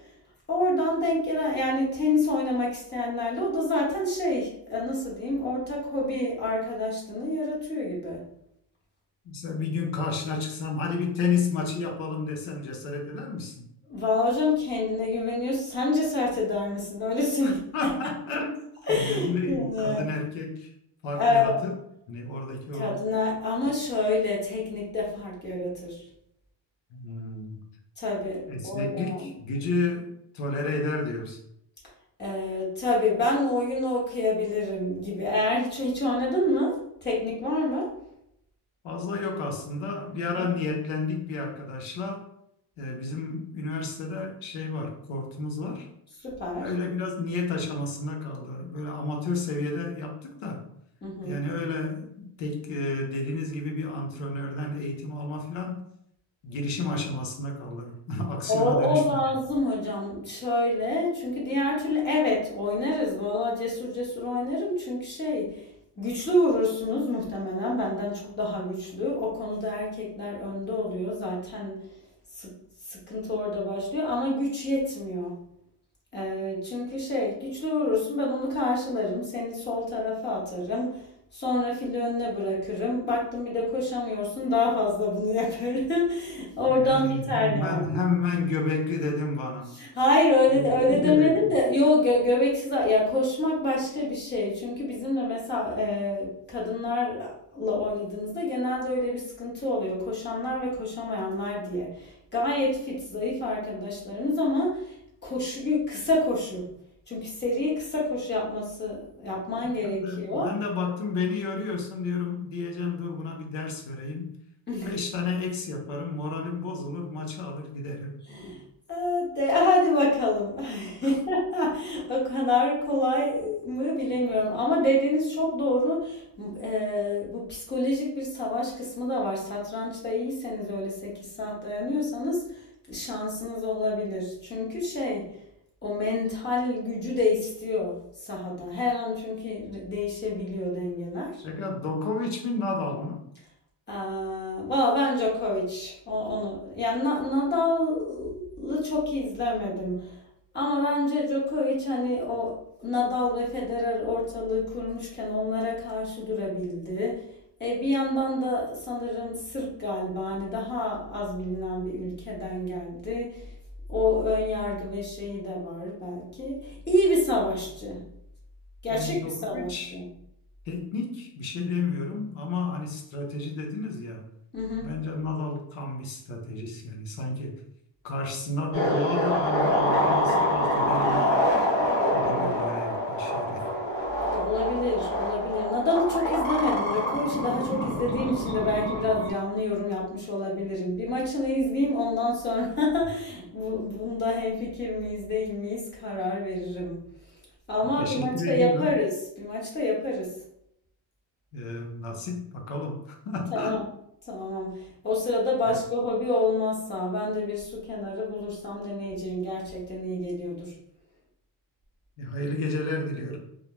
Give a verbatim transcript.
Oradan denk gelen, yani tenis oynamak isteyenlerle, o da zaten şey, nasıl diyeyim, ortak hobi arkadaşlığını yaratıyor gibi. Mesela bir gün karşına çıksam hadi bir tenis maçı yapalım desem cesaret eder misin? Valla hocam, kendine güveniyorsun. Sen cesaret eder misin? Öyle söyleyeyim. Kadın erkek fark evet. yaratır. Ne oradaki Kadınlar o... ama şöyle teknikte fark yaratır. Hmm. Tabii. Esneklik o... gücü tolere eder diyoruz. Ee, tabii ben oyunu okuyabilirim gibi. Eğer hiç, hiç oynadın mı? Teknik var mı? Fazla yok aslında. Bir ara niyetlendik bir arkadaşla. Ee, bizim üniversitede şey var, kortumuz var. Süper. Öyle biraz niyet aşamasında kaldı. Böyle amatör seviyede yaptık da. Hı hı. Yani öyle tek dediğiniz gibi bir antrenörden eğitim alma falan gelişim aşamasında kaldı. Aksiyona o, o lazım hocam. Şöyle, çünkü diğer türlü evet oynarız. Valla cesur cesur oynarım. Çünkü şey, güçlü vurursunuz muhtemelen. Benden çok daha güçlü. O konuda erkekler önde oluyor. Zaten sıkıntı orada başlıyor. Ama güç yetmiyor. E, çünkü şey, güçlü vurursun, ben onu karşılarım. Seni sol tarafa atarım. Sonra fili önüne bırakırım. Baktım bir de koşamıyorsun, daha fazla bunu yaparım. Oradan biter yani. Ben hemen göbekli dedim bana. Hayır öyle öyle demedim de. Yok gö göbeksiz ya, koşmak başka bir şey. Çünkü bizim de mesela e, kadınlarla oynadığımızda genelde öyle bir sıkıntı oluyor. Koşanlar ve koşamayanlar diye. Gayet fit, zayıf arkadaşlarımız ama koşuyu kısa koşu. Çünkü seri kısa koşu yapması yapman gerekiyor. Ben de baktım beni yoruyorsun diyorum, diyeceğim dur buna bir ders vereyim. Beş tane eks yaparım, moralim bozulur, maçı alır giderim. De, hadi bakalım. O kadar kolay mı bilemiyorum. Ama dediğiniz çok doğru. Ee, bu psikolojik bir savaş kısmı da var. Satrançta iyiyseniz, öyle sekiz saat dayanıyorsanız şansınız olabilir. Çünkü şey, o mental gücü de istiyor sahada. Her an çünkü değişebiliyor dengeler. Peki Djokovic mi, Nadal mı? Valla ben Djokovic. O, onu. Yani Nadal'ı çok izlemedim. Ama bence Djokovic hani o Nadal ve Federer ortalığı kurmuşken onlara karşı durabildi. E, bir yandan da sanırım Sırp galiba, hani daha az bilinen bir ülkeden geldi. O ön yargı ve şeyi de var belki. İyi bir savaşçı. Gerçek yani bir savaşçı. Teknik bir şey demiyorum ama hani strateji dediniz ya. Hı hı. Bence Nadal tam bir stratejist yani. Sanki karşısında bir doğa olabilir, olabilir. Nadal'ı çok izlemedim. Djokovic'i daha çok izlediğim için de belki biraz yanlış yorum yapmış olabilirim. Bir maçını izleyeyim, ondan sonra bu, bunda hemfikir miyiz değil miyiz karar veririm. Ama bir maçta yaparız. Bir maçta yaparız. Ee, nasip bakalım. Tamam. Tamam. O sırada başka hobi olmazsa ben de bir su kenarı bulursam deneyeceğim. Gerçekten iyi geliyordur. Hayırlı geceler diliyorum.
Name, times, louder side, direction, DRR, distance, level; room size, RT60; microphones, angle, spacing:
voice 1, 0.5-8.2 13.9-17.9 18.9-20.1 21.2-21.6 22.7-26.0 28.0-29.3 32.2-37.9 40.3-40.5 46.2-46.7 51.0-51.4 58.5-65.6 66.0-71.8 72.3-72.5 72.9-75.4 76.1-88.0 89.7-105.0 105.2-106.6 107.1-110.5 114.7-114.9 118.3-118.6 118.9-135.3 135.8-141.4 143.9-150.2 150.5-157.3 157.6-163.5 163.9-168.0 168.8-170.0 174.5-174.9 182.1-182.5 184.3-197.0 197.7-199.1 199.4-200.4 203.5-203.9 204.3-210.7, left 2 dB, 20° left, -5 dB, 0.9 m, -27 dB
voice 2, 9.2-13.7 17.4-18.6 18.9-20.7 21.0-21.7 22.1-23.0 26.9-27.7 28.5-31.4 38.8-42.3 42.8-45.9 46.6-50.6 51.2-55.8 56.4-59.2 86.7-89.8 90.5-91.5 109.8-114.4 114.8-118.1 121.0-121.2 141.4-143.2 168.9-170.0 170.7-174.3 174.8-177.6 178.0-181.3 182.1-183.7 198.0-198.9 201.5-203.8 205.7-205.8 212.2-213.4, left 3 dB, 85° left, 1 dB, 0.8 m, -31 dB
sound 1, 178.7-189.3, left 1 dB, 65° left, 1.0 m, -26 dB
2.4 x 2.1 x 2.9 m, 0.74 s
cardioid pair, 130°, 46 cm